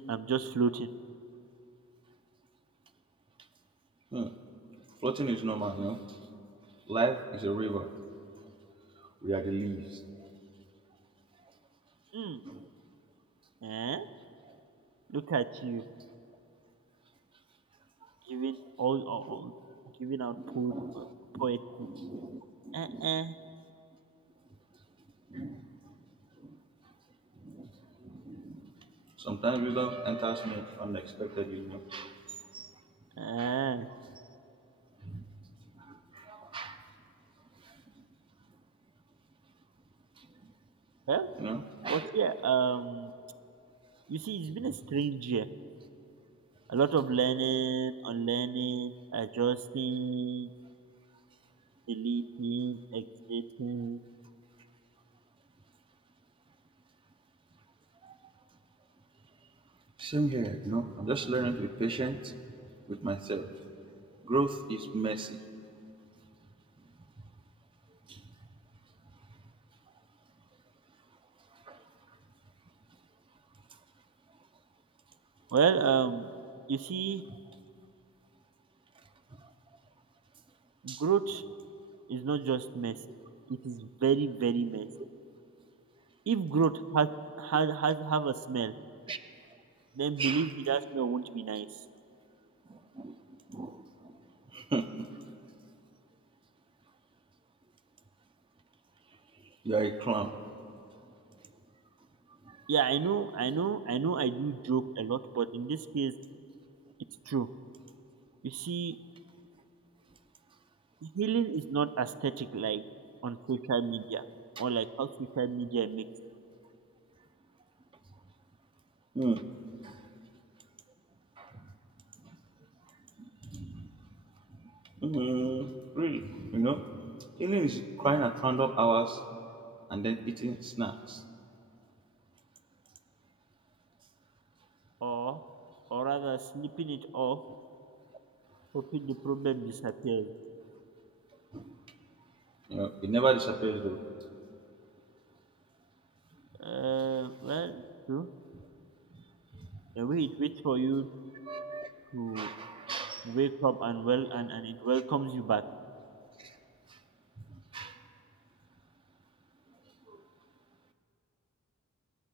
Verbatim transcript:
I'm just floating. Hmm. Floating is normal, you know. Life is a river. We are the leaves. Hmm. Eh? Look at you, giving all, all giving out po- poetry. Uh-uh. Sometimes wisdom enters me unexpectedly, you know. Ah. You Well, know? but yeah. Um. You see, it's been a strange year. A lot of learning, unlearning, adjusting, deleting, exiting. Same here, you know. I'm just learning to be patient with myself. Growth is messy. Well, um, you see, growth is not just messy; it is very, very messy. If growth has has, has have a smell, then believe me, that smell won't be nice. You are a clown. Yeah, I know, I know, I know. I do joke a lot, but in this case, it's true. You see, healing is not aesthetic like on social media or like how social media makes it. Hmm. Mm, really, you know. Healing is crying at random hours and then eating snacks. or or rather snipping it off, hoping the problem disappears. You know, it never disappears though. Uh, well, it's true. The way it waits for you to wake up and well and, and it welcomes you back.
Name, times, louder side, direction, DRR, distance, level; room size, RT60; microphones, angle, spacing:
voice 1, 0.1-0.9 12.1-12.4 13.6-14.1 15.1-15.8 18.3-19.5 20.0-21.1 21.4-21.9 22.7-23.3 33.2-33.9 41.1-41.3 41.9-43.1 44.1-45.5 46.7-50.5 51.9-54.0 75.5-76.3 76.7-77.2 80.8-81.4 82.1-83.0 83.6-84.9 86.3-87.1 87.4-88.7 90.0-91.7 102.7-106.1 107.3-107.5 108.4-108.9 111.0-112.8 113.2-114.2 114.6-115.1 115.4-116.0 135.0-135.4 135.9-137.4 138.7-140.3 146.6-147.8 148.1-148.3 150.0-151.1 152.1-152.5 153.2-155.6, right 6 dB, 80° right, 14 dB, 0.4 m, -31 dB
voice 2, 5.0-6.0 6.9-7.9 9.2-10.0 12.5-12.7 20.4-21.1 21.3-21.5 21.8-23.1 25.3-25.6 26.4-26.6 27.4-27.7 28.0-28.6 29.2-32.2 32.5-32.7 33.4-33.5 33.8-34.0 35.1-35.2 35.9-36.8 41.4-42.1 58.0-58.1 60.0-62.3 62.9-63.5 64.2-65.4 68.1-68.2 71.7-71.8 77.3-77.4 80.9-81.0 89.1-89.2 90.2-90.5 92.7-93.1 93.5-93.8 94.0-94.1 94.5-95.1 99.6-100.4 102.5-102.6 114.6-114.7 119.1-119.4 119.8-120.0 121.4-121.7 122.2-122.4 123.2-123.9 125.0-126.8 127.4-129.2 129.9-131.2 141.5-141.7 142.7-144.0 151.5-151.9 152.3-153.3 157.7-157.9 160.1-160.2, right 3 dB, 25° right, 9 dB, 0.5 m, -33 dB
25.5 x 21.5 x 2.3 m, 2.7 s
head